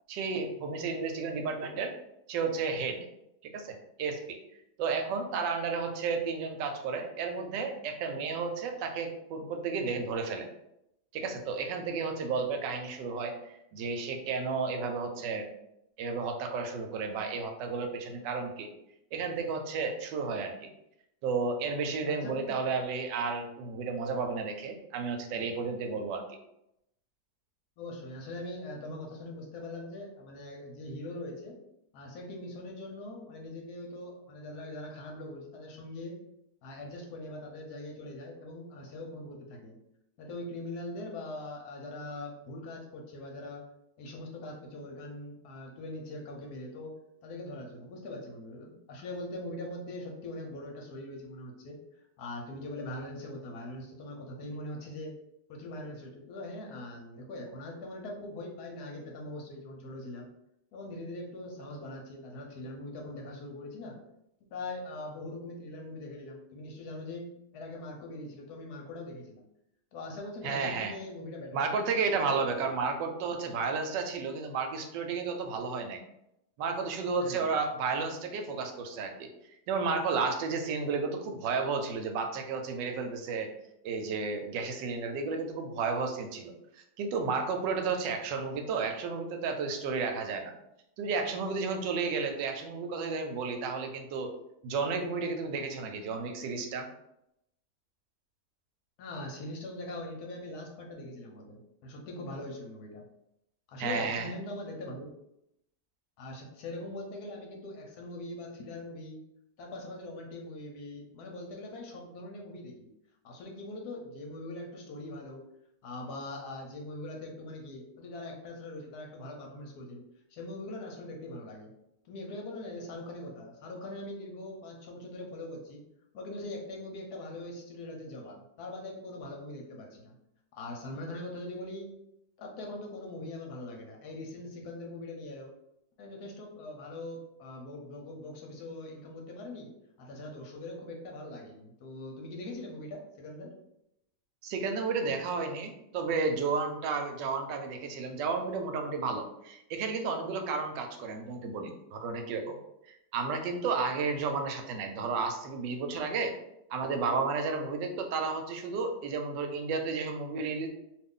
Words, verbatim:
সেই হোমনিসের ইনভেস্টিগেশন ডিপার্টমেন্টের সে হচ্ছে হেড, ঠিক আছে, এসপি। তো এখন তার আন্ডারে হচ্ছে তিনজন কাজ করে, এর মধ্যে একটা মেয়ে হচ্ছে তাকে খুন করতে গিয়ে দেখে ধরে ফেলে, ঠিক আছে। তো এখান থেকে হচ্ছে গল্পের কাহিনী শুরু হয় যে সে কেন এভাবে হচ্ছে এভাবে হত্যা করা শুরু করে বা এই হত্যাগুলোর পেছনে কারণ কি, এখান থেকে হচ্ছে শুরু হয় আর কি। তো এর বেশি যদি আমি বলি তাহলে আমি আর মুভিটা মজা পাবে না দেখে, আমি হচ্ছে তাই এই পর্যন্তই বলবো আর কি। অবশ্যই, আসলে আমি আহ, তোমার কথা শুনে বুঝতে পারলাম যে আহ, মানে যে হিরো রয়েছে আহ, সে একটি মিশনের জন্য মানে নিজেকে হয়তো মানে যারা যারা খারাপ লোক রয়েছে তাদের সঙ্গে অ্যাডজাস্ট করে নেয় বা তাদের জায়গায় চলে যায়, এবং আহ, সেও খুন করতে থাকে যাতে ওই ক্রিমিনালদের বা আহ, যারা ভুল কাজ করছে বা যারা এই সমস্ত কাজ করছে, অর্গান তুলে নিচ্ছে কাউকে মেরে, তো তাদেরকে ধরার জন্য। বুঝতে পারছি বন্ধু, আসলে বলতে মুভিটার মধ্যে সত্যি অনেক বড় একটা স্টোরি রয়েছে মনে হচ্ছে। আর তুমি যে বলে ভায়োলেন্সের কথা, ভায়োলেন্স তো তোমার কথাতেই মনে হচ্ছে যে প্রচুর ভায়োলেন্স হচ্ছে। তো হ্যাঁ, আহ, দেখো এখন আর তেমন একটা খুব ভয় পাই না, আগে পেতাম অবশ্যই যখন ছোট ছিলাম। তখন ধীরে ধীরে একটু সাহস বাড়াচ্ছি। তাছাড়া থ্রিলার মুভি তো এখন দেখা শুরু করেছি না, প্রায় আহ, বহু রকমের থ্রিলার মুভি দেখে নিলাম। তুমি নিশ্চয়ই জানো যে এর আগে মার্কো বেরিয়েছিল, তো আমি মার্কোটাও দেখেছিলাম। তো আশা করছি হ্যাঁ মার্কোর হ্যাঁ, থেকে এই মুভিটা বেটার হবে। মার্কোর থেকে এটা ভালো হবে, কারণ মার্কোর তো হচ্ছে ভায়োলেন্সটা ছিল কিন্তু মার্ক স্টোরিটি কিন্তু অত ভালো হয় নাই। মার্কো তো শুধু হচ্ছে হ্যাঁ ওরা ভায়োলেন্সটাকে ফোকাস করছে আর কি। যেমন মার্কো লাস্টে যে সিন গুলো তো খুব ভয়াবহ ছিল, যে বাচ্চাকে হচ্ছে মেরে ফেলতেছে এই যে গ্যাসের সিলিন্ডার দিয়ে, এগুলো কিন্তু খুব ভয়াবহ সিন ছিল। কিন্তু মার্কো পুরোটা তো হচ্ছে অ্যাকশন মুভি, তো অ্যাকশন মুভিতে তো এত স্টোরি রাখা যায় না। তুমি যে অ্যাকশন মুভিতে যখন চলে গেলে, তো অ্যাকশন মুভির কথা যদি আমি বলি তাহলে কিন্তু জন উইক মুভিটাকে তুমি দেখেছো নাকি, জন উইক সিরিজটা? না, সিরিজটা তো দেখা হয়নি, তবে আমি লাস্ট পার্টটা দেখেছিলাম ওদের, মানে সত্যি খুব ভালো হয়েছিল মুভিটা। আসলে হ্যাঁ অ্যাকশন হ্যাঁ ফিল্ম তো আমার দেখতে ভালো। আর সে- সেরকম বলতে গেলে আমি কিন্তু অ্যাকশন মুভি বা থ্রিলার মুভি, তার পাশাপাশি রোমান্টিক মুভি, মানে বলতে গেলে প্রায় সব ধরনের মুভি দেখি। আসলে কি বলতো, যে মুভিগুলো একটু স্টোরি ভালো আহ, বা আহ, যে মুভিগুলোতে একটু মানে কি হয়তো যারা অ্যাক্টার্সরা রয়েছে তারা একটু ভালো পারফরমেন্স করেছে, সেই মুভিগুলো না আসলে দেখতেই ভালো লাগে। তুমি একটু আগে বললে না যে শাহরুখ খানের কথা, শাহরুখ খানের আমি দীর্ঘ পাঁচ ছ বছর ধরে ফলো করছি। ও কিন্তু সেই একটাই মুভি একটা ভালো এসেছিল, যেটা হচ্ছে জওয়ান, তার বাদে আমি কোনো ভালো মুভি দেখতে পাচ্ছি না। আর সালমান খানের কথা যদি বলি, তার তো এখন তো কোনো মুভি আমার ভালো লাগে না। এই রিসেন্ট সিকান্দার মুভিটা নিয়ে এলো, আহ, যথেষ্ট আহ, ভালো বক্স অফিসেও ইনকাম করতে পারেনি, আর তাছাড়া দর্শকেরও খুব একটা ভালো লাগেনি। তো তুমি কি দেখেছিলে মুভিটা সিকান্দার? সিকান্দার মুভিটা দেখা হয়নি, তবে জওয়ানটা জওয়ানটা আমি দেখেছিলাম। জওয়ান মুভিটা মোটামুটি ভালো। এখানে কিন্তু অনেকগুলো কারণ কাজ করে, আমি তোমাকে বলি ঘটনাটা কিরকম। আমরা কিন্তু আগের জমানার সাথে নাই, ধরো আজ থেকে বিশ বছর আগে আমাদের বাবা মারা যারা মুভি দেখতো তারা হচ্ছে শুধু এই যেমন ধরো ইন্ডিয়াতে যেসব মুভি রিলিজ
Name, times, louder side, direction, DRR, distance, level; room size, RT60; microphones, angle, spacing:
voice 1, 0.1-1.9 2.3-3.1 3.4-4.4 4.8-10.5 11.1-15.5 16.0-18.7 19.1-20.7 21.2-26.4 70.4-71.0 71.5-76.0 76.6-83.5 83.8-90.5 91.0-94.3 94.6-96.9 103.8-104.3 144.4-152.6 152.8-156.3 156.7-160.7, right 4 dB, 85° right, 5 dB, 1.2 m, -32 dB
voice 2, 22.1-22.5 27.8-31.6 31.9-36.2 36.6-39.8 40.2-43.7 44.0-51.8 52.2-55.2 55.5-60.3 60.7-64.0 64.5-69.4 69.9-71.6 77.2-77.5 99.0-103.1 103.7-105.2 106.2-109.3 109.6-112.9 113.2-115.5 115.8-120.0 120.3-121.7 122.1-125.8 126.1-130.1 130.5-132.0 132.4-135.5 136.0-139.7 140.0-143.5, left 1 dB, 70° left, 0 dB, 1.1 m, -42 dB
2.7 x 2.4 x 3.6 m, 0.82 s
omnidirectional pair, 1.9 m